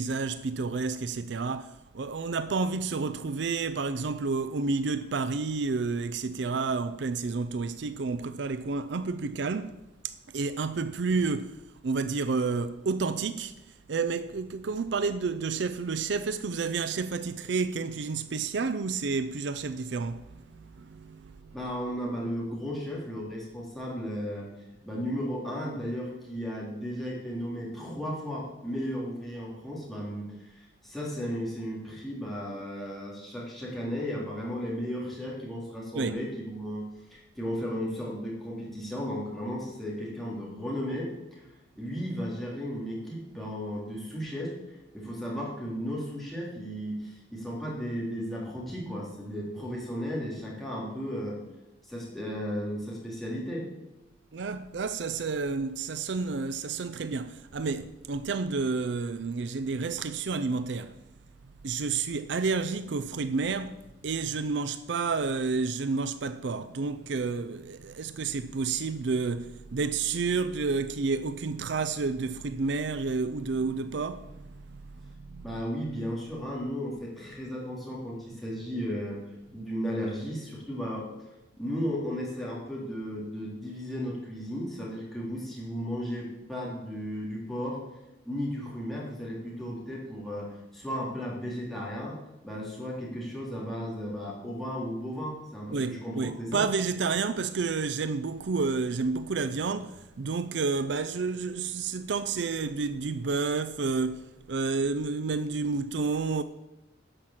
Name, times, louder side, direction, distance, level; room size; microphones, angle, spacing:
voice 1, 0.0-9.8 10.0-13.5 13.9-21.6 35.9-36.2 54.3-61.0 61.6-75.6 95.7-106.4, right 4 dB, 65° right, 0.5 m, -30 dB
voice 2, 21.5-24.5 24.8-36.8 37.1-41.5 41.8-44.5 44.9-51.4 51.8-53.7 75.4-79.2 79.5-81.1 81.6-87.8 88.2-92.2 92.4-96.6, equal, ahead, 3.3 m, -35 dB
12.0 x 6.0 x 7.5 m
head